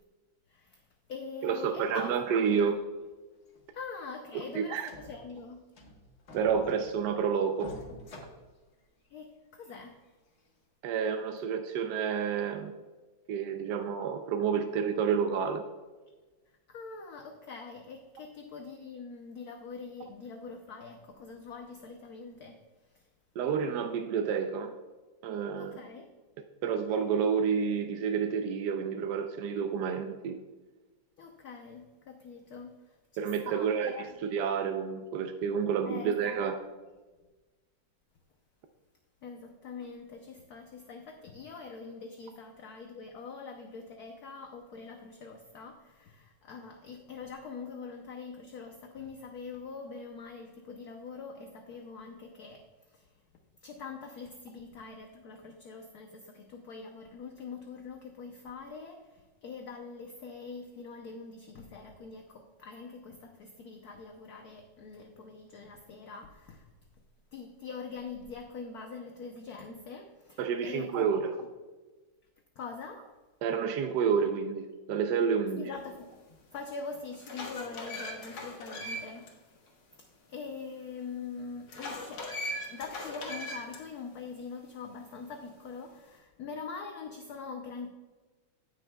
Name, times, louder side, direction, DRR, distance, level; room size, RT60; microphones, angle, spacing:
voice 1, 0.5-2.1 2.5-2.6 3.7-5.6 9.1-10.0 16.5-23.1 25.6-26.1 31.2-34.2 35.9-36.4 39.2-53.2 53.6-66.7 67.3-71.1 71.4-71.5 72.6-73.1 75.6-76.2 76.5-79.3 80.0-87.9, left 4 dB, 65° left, 3 dB, 1.0 m, -44 dB
voice 2, 1.4-2.8 4.3-4.9 6.3-7.7 10.8-12.7 13.3-15.6 23.4-24.7 25.2-25.8 26.6-30.4 33.2-33.9 34.2-36.5 70.4-71.3 73.4-75.7, right 6 dB, 70° right, 6 dB, 1.0 m, -29 dB
sound 1, 3.5-3.7 4.0-4.1 4.4-4.5 4.9-5.4 5.8-7.2 7.6-9.2 9.7-9.8 10.4-10.5, left 1 dB, 40° left, 1.3 m, -48 dB
sound 2, 76.3-76.4 76.9-79.3 79.7-79.8 81.7-83.8, left 1 dB, 80° left, 2.2 m, -39 dB
16.5 x 6.2 x 2.2 m, 1.2 s
omnidirectional pair, 2.2 m